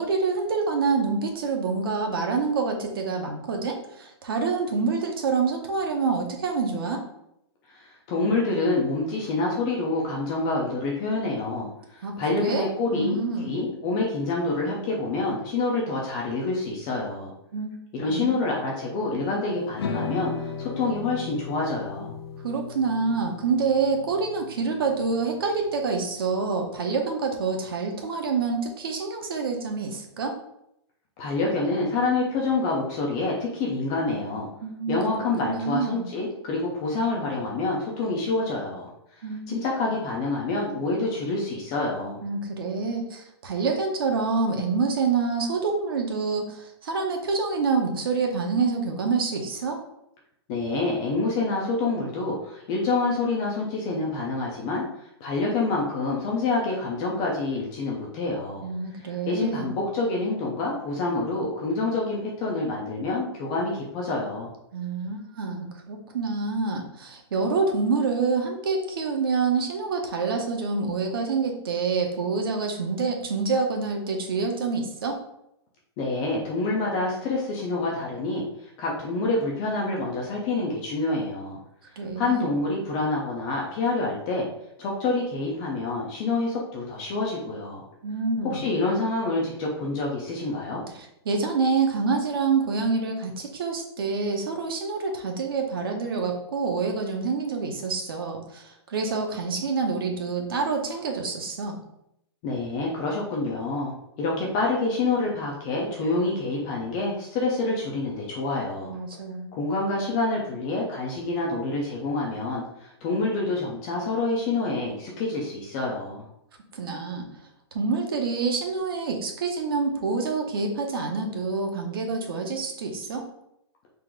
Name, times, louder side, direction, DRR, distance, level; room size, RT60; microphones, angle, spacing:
voice 1, 0.0-7.0 12.0-13.6 17.5-17.7 18.1-18.3 22.4-30.3 34.6-36.1 39.2-39.6 42.2-49.8 58.6-59.7 64.7-75.2 82.0-82.5 88.0-88.7 90.9-101.8 108.9-109.6 116.7-117.3 117.7-123.2, right 4 dB, 55° right, 3 dB, 0.8 m, -27 dB
voice 2, 7.7-17.3 17.9-22.1 31.2-34.5 34.9-38.9 39.5-42.2 50.5-54.8 55.2-58.7 59.0-64.5 76.0-78.4 78.8-81.6 82.2-84.5 84.8-87.8 88.4-90.8 102.4-108.9 109.5-116.3, left 3 dB, 15° left, -3 dB, 0.3 m, -27 dB
sound 1, 19.8-26.0, left 5 dB, 65° left, 0.6 m, -36 dB
3.8 x 2.5 x 4.4 m, 0.79 s
hypercardioid pair, 180°, 14 cm